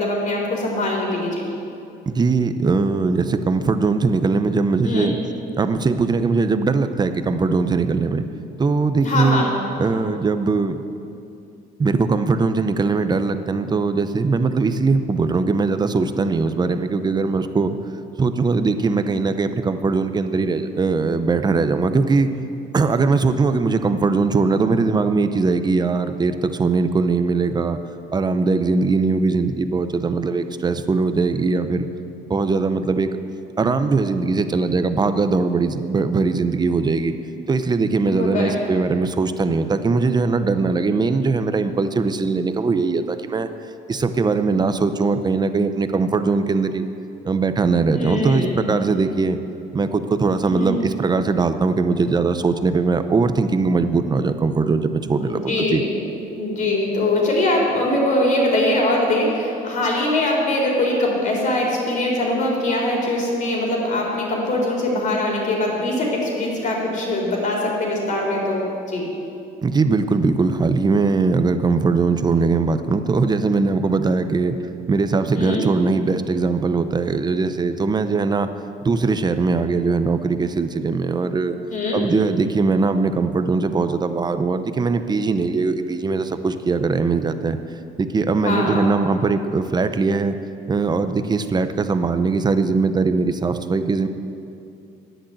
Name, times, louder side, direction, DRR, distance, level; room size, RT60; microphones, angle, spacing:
voice 1, 0.0-1.5 4.8-5.1 9.0-9.5 38.1-38.6 47.9-48.5 50.5-50.7 55.2-55.9 56.3-69.1 72.3-72.4 75.3-75.6 81.7-82.1 88.4-88.9, left 1 dB, 50° left, -1 dB, 3.9 m, -22 dB
voice 2, 2.1-5.2 5.6-8.3 8.6-9.5 9.8-10.8 11.8-17.8 18.2-22.3 22.7-27.8 28.1-31.9 32.3-33.1 33.6-37.2 37.5-43.5 43.9-46.9 47.2-49.4 49.7-55.8 69.6-74.6 74.9-78.5 78.8-81.6 81.9-87.6 88.0-90.4 90.7-94.1, right 4 dB, 25° right, 10 dB, 0.7 m, -20 dB
10.5 x 10.5 x 7.9 m, 2.6 s
cardioid pair, 110°, 17 cm